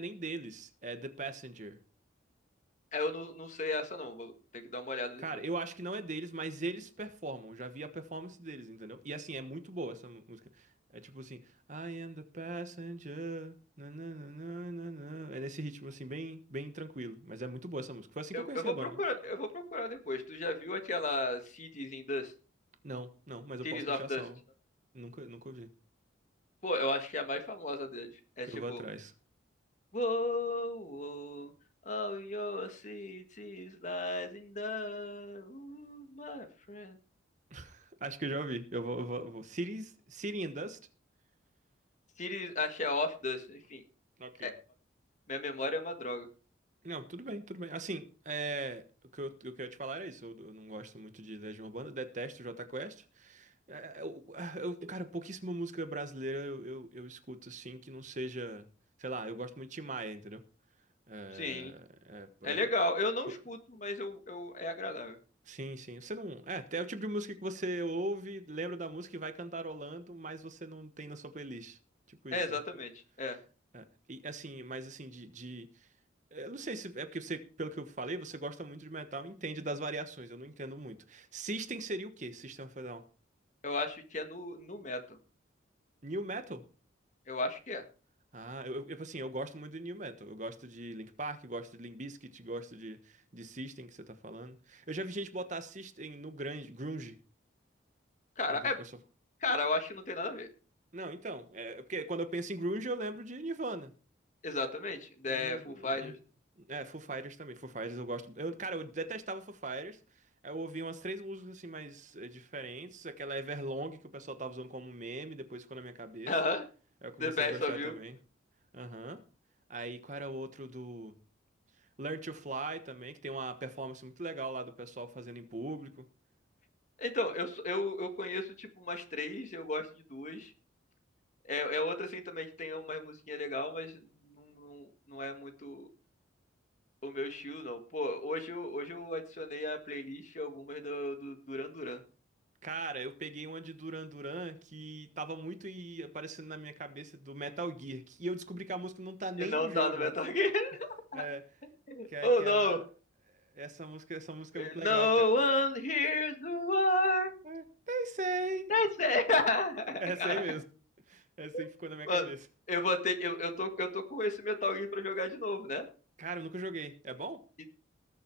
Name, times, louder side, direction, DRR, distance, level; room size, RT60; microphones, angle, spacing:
voice 1, 0.0-1.8 5.2-18.9 22.8-24.4 24.9-25.7 28.5-29.1 37.5-40.8 44.2-44.5 46.8-48.8 49.1-58.7 59.0-60.4 61.1-62.7 65.5-71.8 72.1-72.6 73.7-75.9 76.3-83.0 86.0-86.6 88.3-97.1 98.5-98.9 100.9-103.9 105.3-106.1 106.6-110.0 110.4-116.3 117.0-118.2 118.7-119.2 119.7-121.1 122.0-126.0 142.6-150.1 151.1-151.4 152.1-152.8 153.5-155.2 157.4-158.7 160.0-160.6 161.1-162.4 166.2-167.4, right 2 dB, 40° right, 9 dB, 1.2 m, -40 dB
voice 2, 2.9-5.4 18.3-22.3 23.6-24.3 26.6-28.1 28.4-28.8 29.9-31.5 31.8-37.0 42.2-43.8 44.4-44.5 45.3-46.3 61.3-61.7 62.4-65.2 72.3-72.9 73.2-73.4 83.6-85.2 87.3-87.8 98.4-98.8 99.4-100.5 104.4-106.2 116.3-116.6 117.2-117.9 127.0-130.5 131.5-135.9 137.0-142.0 149.4-151.2 151.9-152.8 154.5-157.4 158.7-160.4 161.5-161.7 162.1-162.3 162.7-165.9, left 2 dB, 40° left, 8 dB, 1.7 m, -33 dB
19.5 x 7.2 x 4.6 m, 0.37 s
head